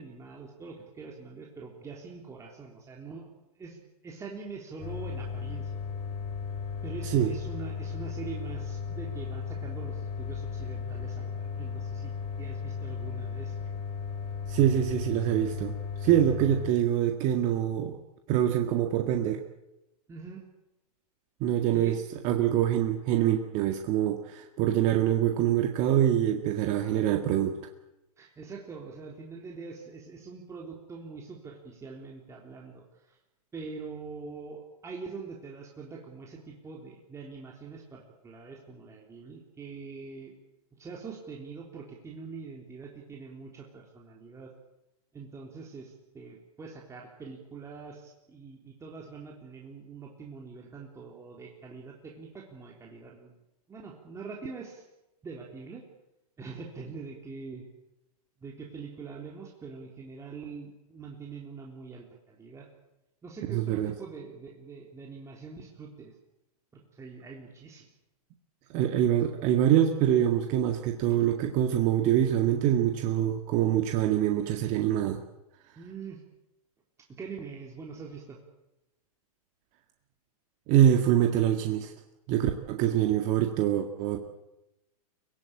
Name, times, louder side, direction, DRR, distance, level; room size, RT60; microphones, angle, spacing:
voice 1, 0.0-5.7 6.8-12.1 12.4-13.6 20.1-20.4 21.7-22.0 28.2-33.2 33.5-40.4 40.7-44.5 45.1-53.3 53.7-54.8 55.2-55.8 56.4-57.7 58.4-62.7 63.2-66.1 66.7-67.9 75.8-76.2 77.1-78.4, right 4 dB, 15° right, -1 dB, 3.5 m, -43 dB
sound 1, 4.8-16.7, left 6 dB, 30° left, 5.0 m, -35 dB
voice 2, 14.5-15.7 16.0-18.0 18.3-19.4 21.4-22.0 22.2-27.6 63.5-63.9 68.7-75.2 80.7-81.9 82.3-84.2, right 11 dB, 40° right, 4 dB, 2.0 m, -25 dB
24.0 x 17.5 x 8.9 m, 0.93 s
hypercardioid pair, 120°, 20 cm